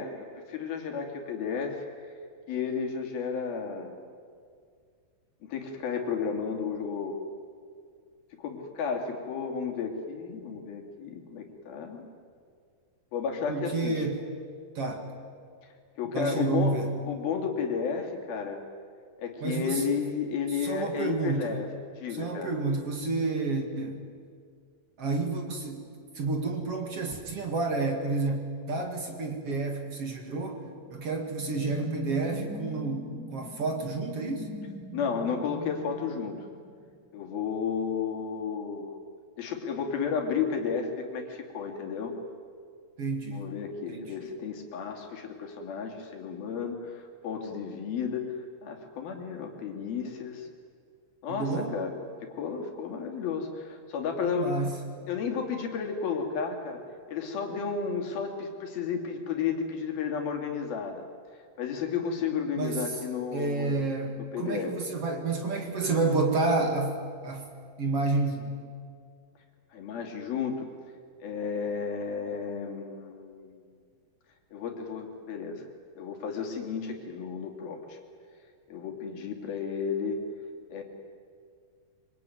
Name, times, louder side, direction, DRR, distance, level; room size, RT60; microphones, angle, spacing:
voice 1, 0.0-1.8 2.5-4.0 5.4-7.2 8.4-12.0 13.1-14.1 16.0-16.8 17.1-18.6 19.2-21.7 22.0-22.5 34.9-36.5 37.1-39.0 39.4-42.1 43.3-48.3 48.6-50.5 51.2-54.6 55.1-56.8 57.1-61.0 61.6-63.8 64.2-64.7 69.7-70.7 71.2-73.6 74.5-75.7 76.0-78.0 78.7-80.2 80.7-80.8, left 6 dB, 80° left, 2 dB, 4.6 m, -33 dB
voice 2, 13.5-14.2 14.8-15.1 16.1-16.9 19.4-19.8 20.6-21.6 22.1-24.1 25.0-25.9 26.2-30.6 30.9-34.5 43.0-43.4 43.9-44.1 51.3-51.8 54.2-54.8 62.6-62.9 63.3-67.0 67.2-67.5 67.8-68.6, right 3 dB, 45° right, 4 dB, 2.7 m, -30 dB
sound 1, 30.7-37.0, left 1 dB, ahead, 5.5 m, -42 dB
25.5 x 24.5 x 9.4 m, 2.1 s
omnidirectional pair, 4.2 m